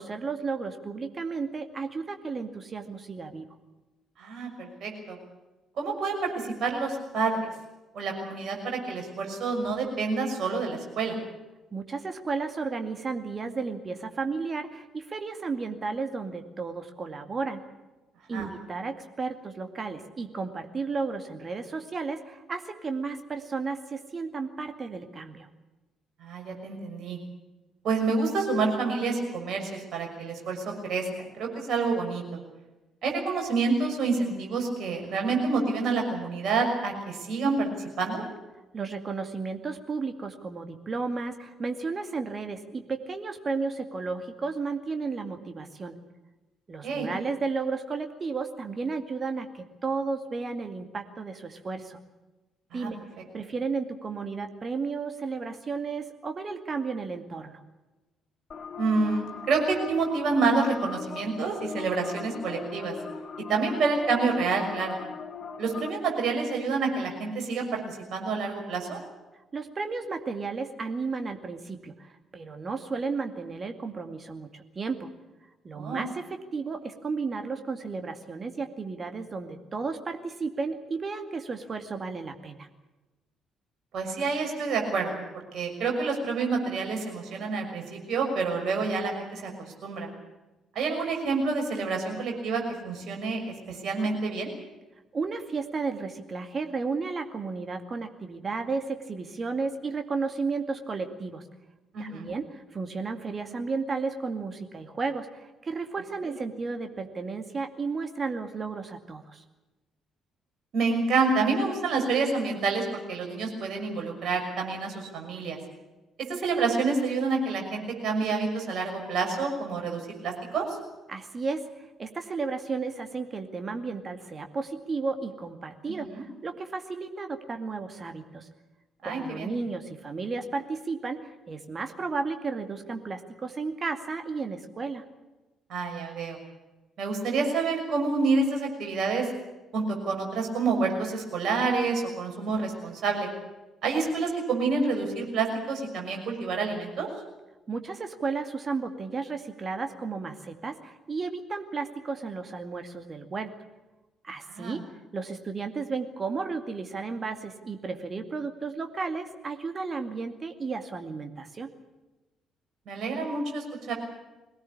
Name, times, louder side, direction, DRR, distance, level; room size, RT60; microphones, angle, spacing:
voice 1, 0.0-3.5 11.7-17.6 18.3-25.5 38.7-46.0 46.7-52.0 52.7-53.0 53.3-57.6 69.5-75.1 75.6-82.7 95.1-101.4 102.0-109.4 121.1-128.5 129.0-135.0 147.7-153.5 154.2-154.8 155.1-161.7, right 4 dB, 35° right, 6 dB, 2.2 m, -33 dB
voice 2, 4.2-5.2 5.8-7.4 7.9-11.2 18.3-18.5 26.2-27.2 27.8-32.4 33.0-37.7 38.0-38.2 46.8-47.1 52.7-52.9 58.8-62.9 63.5-65.0 65.6-69.0 75.7-76.0 83.9-85.2 85.5-89.5 89.8-90.1 90.7-94.5 101.9-102.3 110.7-115.6 116.3-120.8 126.0-126.2 129.0-129.5 135.7-136.4 137.0-139.3 139.7-143.3 143.8-147.1 154.5-154.8 162.9-163.9, right 4 dB, 50° right, 1 dB, 6.2 m, -28 dB
sound 1, 58.5-65.9, left 5 dB, 45° left, 1.8 m, -40 dB
22.5 x 18.5 x 8.6 m, 1.1 s
figure-of-eight pair, 45°, 0 cm